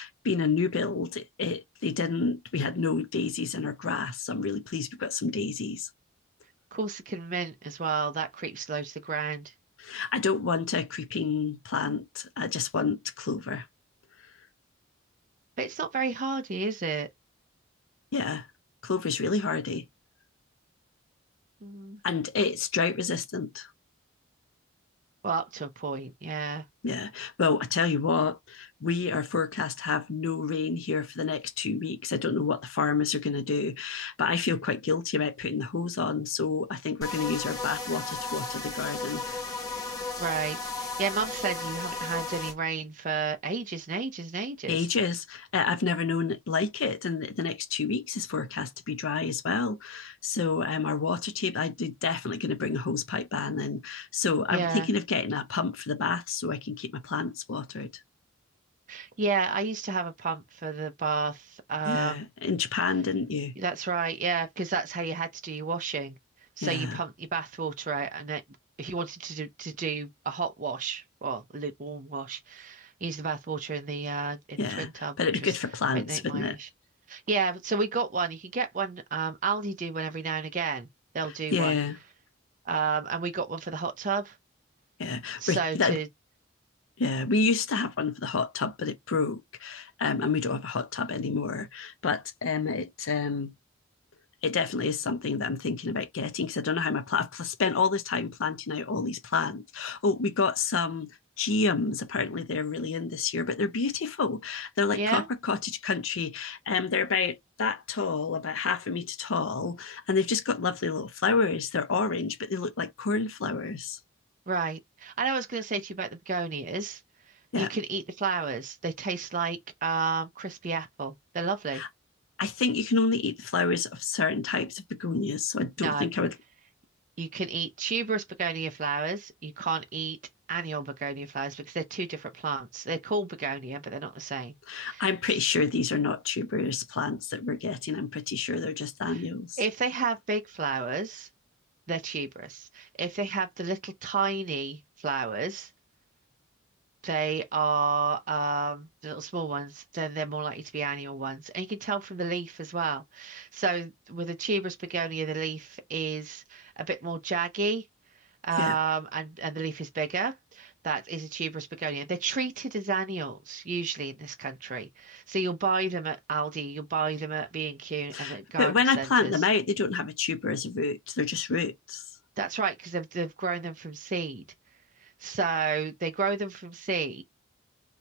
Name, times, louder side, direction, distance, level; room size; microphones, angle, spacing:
voice 1, 0.0-5.9 9.8-13.6 18.1-18.5 18.8-19.8 22.0-23.7 26.8-39.4 44.7-57.9 61.9-63.6 66.6-67.0 74.6-76.6 81.5-82.0 85.0-86.0 87.0-93.5 94.4-101.1 101.4-114.0 117.5-117.7 121.7-121.9 122.4-126.3 134.7-139.6 158.6-158.8 168.1-172.0, left 5 dB, 85° left, 0.6 m, -29 dB
voice 2, 6.7-9.5 15.6-17.1 21.6-22.0 25.2-26.6 40.2-44.9 54.5-54.9 58.9-62.2 63.6-66.2 66.6-68.4 68.8-75.2 75.4-75.5 76.1-76.7 77.1-80.9 81.1-81.8 82.7-84.3 85.4-86.1 104.9-105.3 114.5-117.0 117.5-121.8 125.8-126.1 127.2-130.2 130.5-134.6 134.8-135.0 139.1-139.2 139.6-141.3 141.9-145.7 147.0-157.8 158.4-169.3 172.4-174.4 175.2-177.2, right 4 dB, 40° right, 0.5 m, -31 dB
sound 1, 37.0-42.5, left 3 dB, 20° left, 0.6 m, -35 dB
2.9 x 2.2 x 3.9 m
head